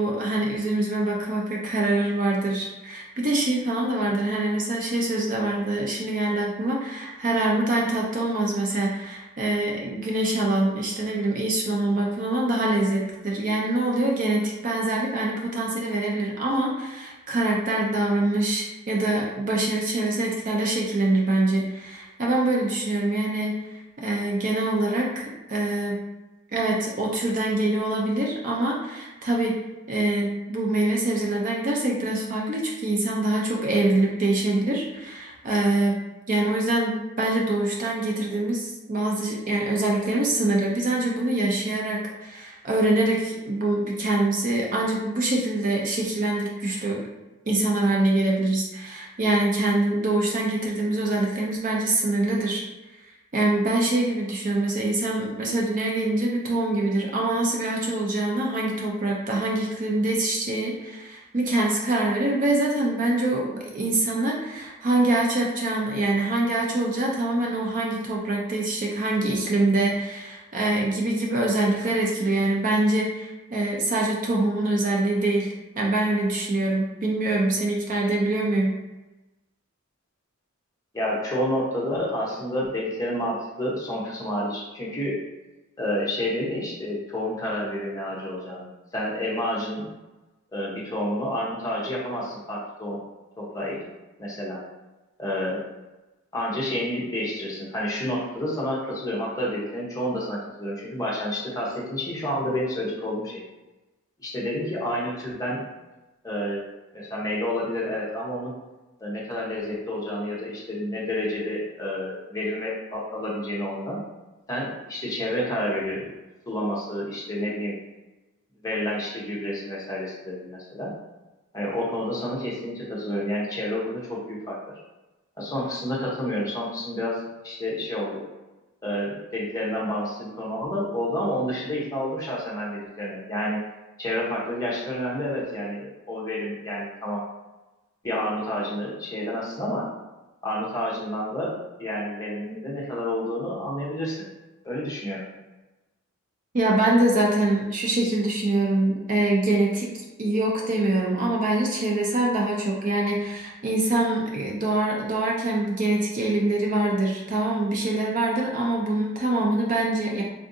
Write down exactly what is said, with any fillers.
O hani üzüm üzüme baka baka kararır vardır. Bir de şey falan da vardır. Hani mesela şey sözü de vardı. Şimdi geldi aklıma. Her armut aynı tatta olmaz mesela. Ee, güneş alan, işte ne bileyim iyi sulanan, bakım alan daha lezzetlidir. Yani ne oluyor? Genetik benzerlik aynı potansiyeli verebilir ama karakter, davranış ya da başarı çevresel etkilerle şekillenir bence. Ya ben böyle düşünüyorum. Yani e, genel olarak e, evet o türden geliyor olabilir ama tabii e, bu meyve sebzelerden gidersek biraz farklı çünkü insan daha çok evrilip değişebilir. E, Yani o yüzden bence doğuştan getirdiğimiz bazı yani özelliklerimiz sınırlı. Biz ancak bunu yaşayarak, öğrenerek bu bir kendimizi ancak bu şekilde şekillendirip güçlü insanlar haline gelebiliriz. Yani kendi doğuştan getirdiğimiz özelliklerimiz bence sınırlıdır. Yani ben şey gibi düşünüyorum mesela insan mesela dünyaya gelince bir tohum gibidir ama nasıl bir ağaç olacağını hangi toprakta hangi iklimde yetişeceğini kendisi karar verir ve zaten bence o insanı hangi ağaç yapacağını yani hangi ağaç olacağı tamamen o hangi toprakta yetişecek hangi iklimde e, gibi gibi özellikler etkiliyor yani bence e, sadece tohumun özelliği değil yani ben öyle düşünüyorum bilmiyorum seni ikna edebiliyor muyum? Ya çoğu noktada aslında dedikleri mantıklı son kısım hariç. Çünkü e, şey dedin ya işte tohum karar veriyor ne ağacı olacağını. Sen elma ağacının e, bir tohumunu armut ağacı yapamazsın farklı tohum toprağa ekip mesela. E, Anca şeyini değiştirirsin. Hani şu noktada sana katılıyorum. Hatta dediklerinin çoğunda sana katılıyorum. Çünkü başlangıçta kastettiğin şey şu anda benim söyleyecek olduğum şey. İşte dedin ki aynı türden e, mesela meyve olabilir evet ama onun e, ne kadar lezzetli olacağını ya da işte ne derecede e, verim al- alabileceğini ondan. Sen işte çevre karar veriyor. Sulaması, işte ne bileyim verilen işte gübresi vesairesi dedin mesela. Yani o konuda sana kesinlikle katılıyorum. Yani çevre burada çok büyük faktör. Ha, son kısımda katılmıyorum. Son kısım biraz işte şey oldu. E, Dediklerinden bağımsız bir konu oldu, oldu ama onun dışında ikna oldum şahsen ben dediklerine. Yani çevre faktörü gerçekten önemli. Evet yani o verim yani tamam bir armut ağacını şey edemezsin ama armut ağacından da yani veriminde ne kadar olduğunu anlayabilirsin. Öyle düşünüyorum. Ya ben de zaten şu şekilde düşünüyorum. Ee, genetik yok demiyorum ama bence çevresel daha çok. Yani insan e, doğar, doğarken genetik eğilimleri vardır. Tamam mı? Bir şeyler vardır ama bunun tamamını bence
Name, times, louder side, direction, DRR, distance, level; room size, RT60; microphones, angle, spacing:
voice 1, 0.0-26.0 26.5-29.5 29.9-36.0 36.3-47.0 47.5-52.6 53.3-78.7 146.5-160.2, right 2 dB, 40° right, -2 dB, 0.4 m, -24 dB
voice 2, 80.9-85.2 85.8-88.7 88.9-89.9 90.5-93.0 93.4-93.8 94.2-94.6 95.2-95.6 96.3-103.4 104.2-105.6 106.2-106.7 106.9-108.5 109.0-114.0 114.5-116.0 116.5-117.7 118.6-120.9 121.5-124.6 125.4-128.2 128.8-133.6 134.0-137.2 138.0-139.9 140.4-144.3 144.6-145.2, left 1 dB, 15° left, -5 dB, 0.7 m, -29 dB
3.5 x 2.6 x 2.6 m, 1.1 s
head